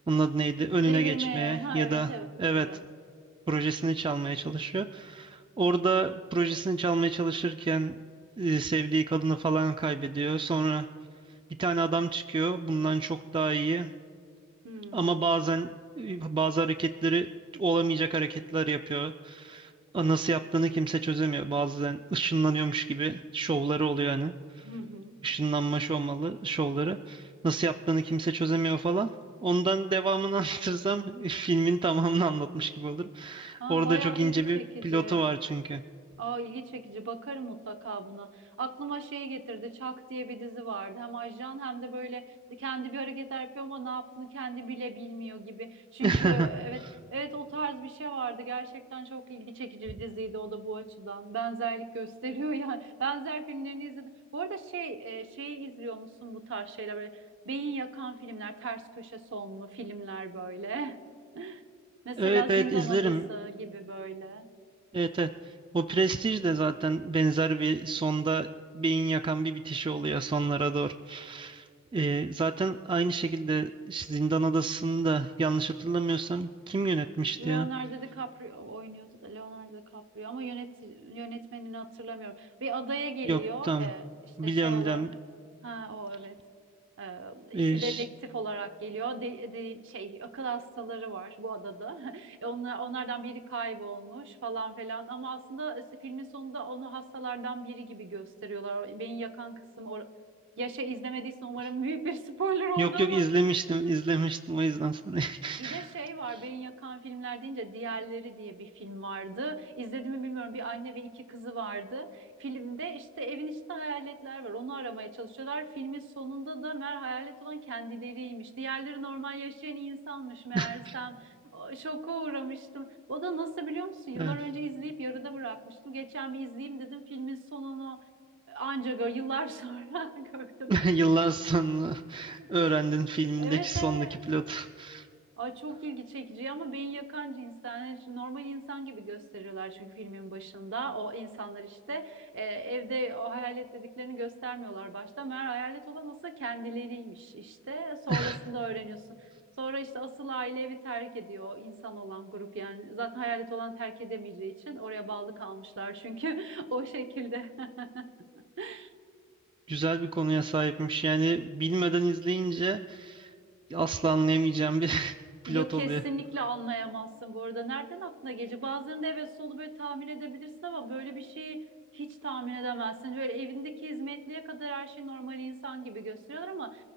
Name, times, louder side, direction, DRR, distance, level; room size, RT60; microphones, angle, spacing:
voice 1, 0.1-2.1 2.4-2.7 3.5-8.0 8.4-10.9 11.6-13.9 14.9-15.7 16.0-17.3 17.5-24.7 25.2-29.1 29.4-35.8 46.0-46.5 62.2-63.3 64.9-65.3 65.7-68.5 68.7-71.7 71.9-77.7 83.3-83.9 84.4-85.1 87.5-88.0 102.8-105.9 120.5-120.9 124.2-124.4 130.7-135.0 148.1-148.4 159.7-163.3 163.7-165.1 165.4-166.0, right 3 dB, 25° right, 8 dB, 0.3 m, -28 dB
voice 2, 0.8-2.8 14.6-15.1 24.6-25.2 33.6-35.2 36.2-42.2 42.6-46.8 47.1-61.0 61.3-61.6 62.0-64.5 77.4-84.1 84.4-85.0 85.6-86.4 87.0-100.1 100.6-103.2 105.6-128.0 128.5-130.7 132.4-132.7 133.4-134.2 135.4-149.0 149.6-158.1 158.6-158.9 165.5-171.6 171.9-176.8, right 4 dB, 65° right, 8 dB, 0.8 m, -37 dB
26.5 x 15.0 x 2.2 m, 2.4 s
head